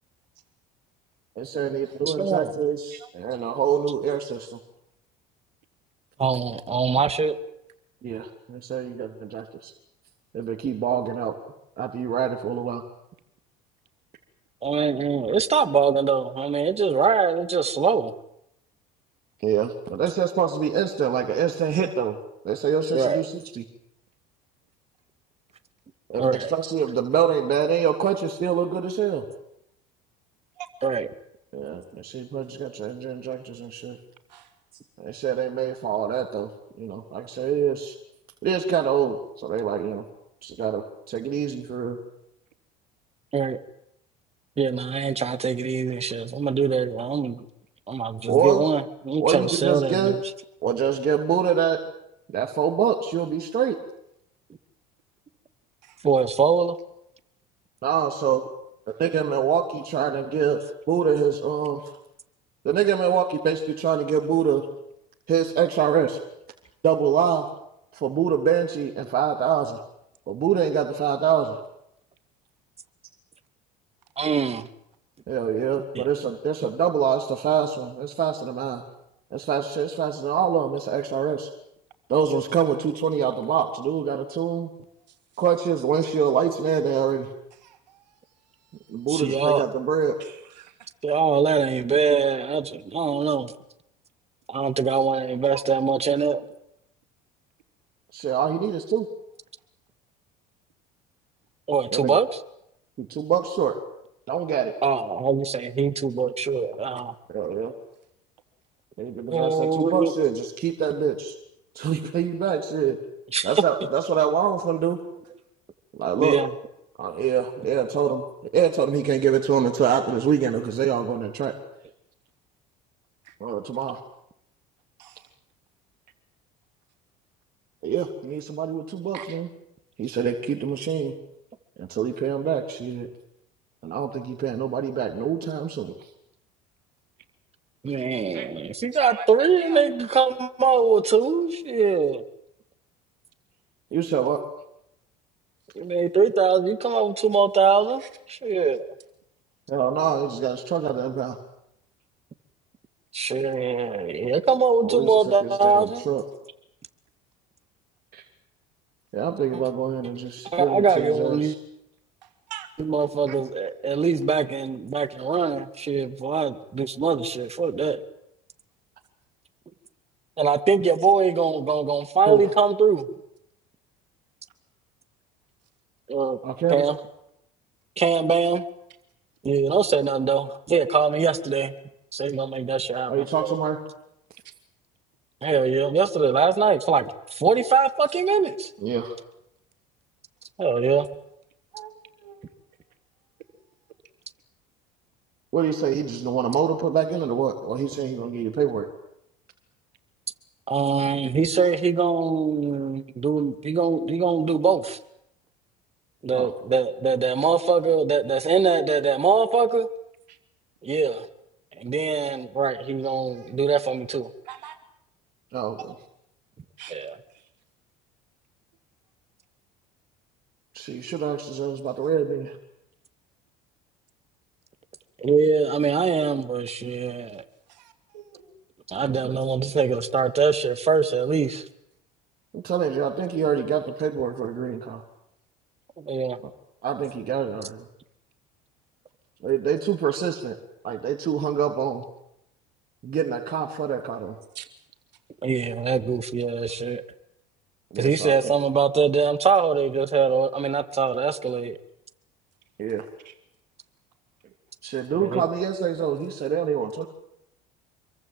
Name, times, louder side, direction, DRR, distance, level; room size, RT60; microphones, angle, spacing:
voice 1, 1.3-4.6 8.0-9.7 10.3-11.3 11.8-12.8 19.4-22.2 22.4-23.6 26.1-29.2 31.5-34.0 35.0-36.5 36.8-37.9 38.4-40.0 40.4-42.0 48.3-48.6 49.2-50.1 50.6-51.8 52.3-53.8 57.8-58.4 58.9-60.6 60.9-61.9 62.6-64.7 65.3-66.2 66.8-67.5 67.9-69.8 70.3-71.6 75.3-78.8 79.3-81.5 82.1-84.7 85.4-87.3 88.9-90.1 98.1-99.1 101.9-102.2 103.0-103.8 104.3-104.7 107.3-107.7 109.0-111.3 111.7-113.0 113.4-115.0 116.0-116.4 117.0-118.2 118.5-121.5 123.4-124.0 127.8-129.5 130.0-131.1 131.8-133.1 133.8-136.1 143.9-144.4 149.7-151.4 154.8-156.2 158.1-158.2 159.1-161.5 172.3-172.4 176.4-176.8 183.1-183.8 188.8-189.1 195.5-198.9 206.3-206.5 215.5-215.8 220.7-222.6 229.0-229.4 232.5-235.0 236.8-237.9 239.4-240.6 240.8-242.0 243.0-244.4 247.9-248.5 252.8-253.1 254.8-257.1, right 8 dB, 45° right, 2 dB, 3.3 m, -25 dB
voice 2, 2.0-2.5 6.2-7.4 14.6-18.1 22.9-23.2 26.2-26.5 30.8-31.1 43.3-43.6 44.6-47.4 47.9-50.1 56.0-56.8 74.2-74.7 75.9-76.0 89.1-89.6 91.0-93.5 94.5-96.4 101.7-102.3 104.8-107.1 109.3-110.1 113.3-113.5 116.2-116.5 137.8-142.2 145.8-148.0 148.3-148.9 153.1-156.0 160.5-161.6 162.8-168.0 170.4-173.1 176.1-176.4 176.7-177.0 178.0-178.6 179.4-181.7 182.1-183.2 185.4-188.7 190.6-191.1 200.7-205.0 206.2-209.9 210.8-211.3 211.8-214.3 216.9-217.2 225.2-227.4 228.9-231.6 236.0-236.4 245.4-247.0 248.0-251.8 255.3-255.4, right 6 dB, 30° right, 11 dB, 2.5 m, -22 dB
voice 3, 87.6-88.2 88.8-88.9 90.2-91.2 95.5-95.6 123.2-123.4 125.0-125.3 129.1-129.4 138.3-138.5 139.0-139.8 148.0-148.1 162.2-162.7 163.3-163.4 183.4-183.6 184.4-184.5 191.7-192.5 207.4-207.5 210.3-210.4 213.0-213.5 214.4-214.8 215.8-215.9 216.8-217.0 217.3-217.5 226.7-226.9 227.7-228.5 244.5-244.7 253.2-253.3, right 12 dB, 80° right, 7 dB, 3.3 m, -40 dB
27.5 x 23.5 x 7.8 m, 0.78 s
hypercardioid pair, 70°, 21 cm